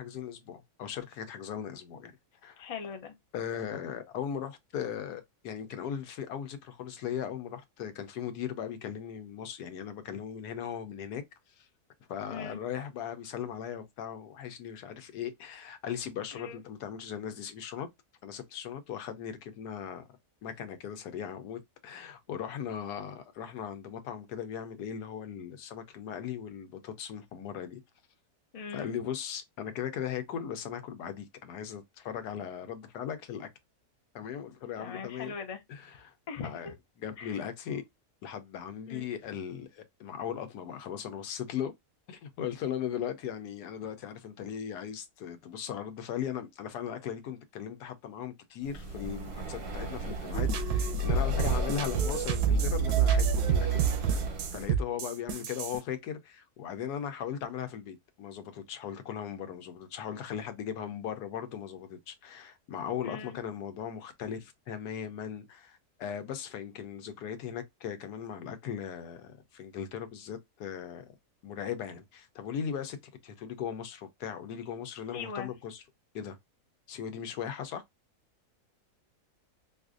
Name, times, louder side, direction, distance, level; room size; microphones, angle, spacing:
voice 1, 0.0-2.1 2.4-2.7 3.3-11.2 11.6-11.7 12.1-17.9 18.2-20.0 20.4-27.8 28.7-33.5 34.1-35.4 35.7-36.1 36.4-36.7 37.0-37.8 38.2-41.7 42.1-53.9 54.5-71.0 71.4-73.0 73.2-75.8 76.1-76.4 76.9-77.8, left 8 dB, 90° left, 1.2 m, -38 dB
voice 2, 2.6-3.1 12.3-12.6 16.3-16.6 28.5-29.0 34.8-35.6 36.3-36.7 37.2-37.4 38.9-39.1 63.0-63.4 75.1-75.5, left 6 dB, 60° left, 0.3 m, -40 dB
Breathing, 48.6-54.7, right 2 dB, 55° right, 0.8 m, -38 dB
sound 1, 50.3-55.8, right 5 dB, 90° right, 1.2 m, -28 dB
4.0 x 2.5 x 2.4 m
omnidirectional pair, 1.6 m